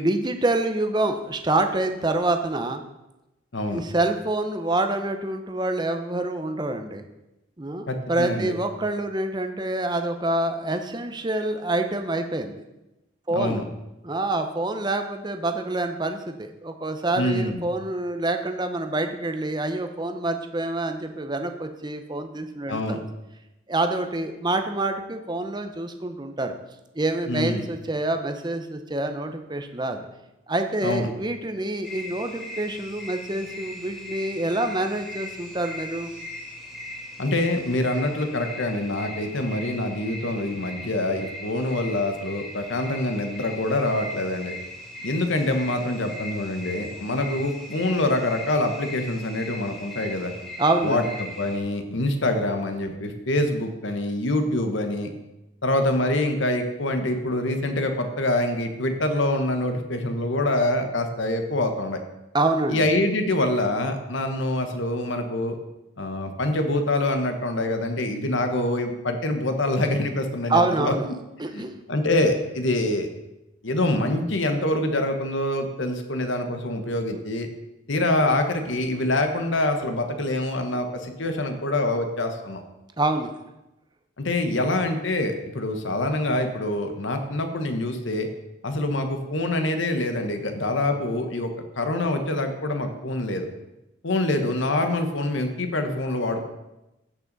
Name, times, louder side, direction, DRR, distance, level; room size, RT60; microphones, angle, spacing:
voice 1, 0.0-2.8 3.7-7.0 7.6-12.6 13.3-13.6 14.0-23.0 23.7-26.5 26.9-30.1 30.5-36.1 50.6-51.1 62.3-62.9 70.5-71.1 71.4-71.8 83.0-83.3, right 2 dB, 20° right, 6 dB, 0.7 m, -26 dB
voice 2, 7.9-8.5 13.3-13.6 17.2-17.6 22.7-23.0 27.3-27.6 30.8-31.1 37.2-44.6 45.0-50.3 50.8-55.1 55.6-62.0 62.7-65.6 66.0-70.9 71.4-73.1 73.6-77.5 77.9-82.6 84.2-88.3 88.6-91.5 91.8-93.5 94.0-96.5, left 1 dB, 65° left, 6 dB, 1.1 m, -25 dB
sound 1, 31.8-51.6, left 1 dB, ahead, 1.5 m, -39 dB
15.5 x 6.0 x 4.0 m, 0.95 s
head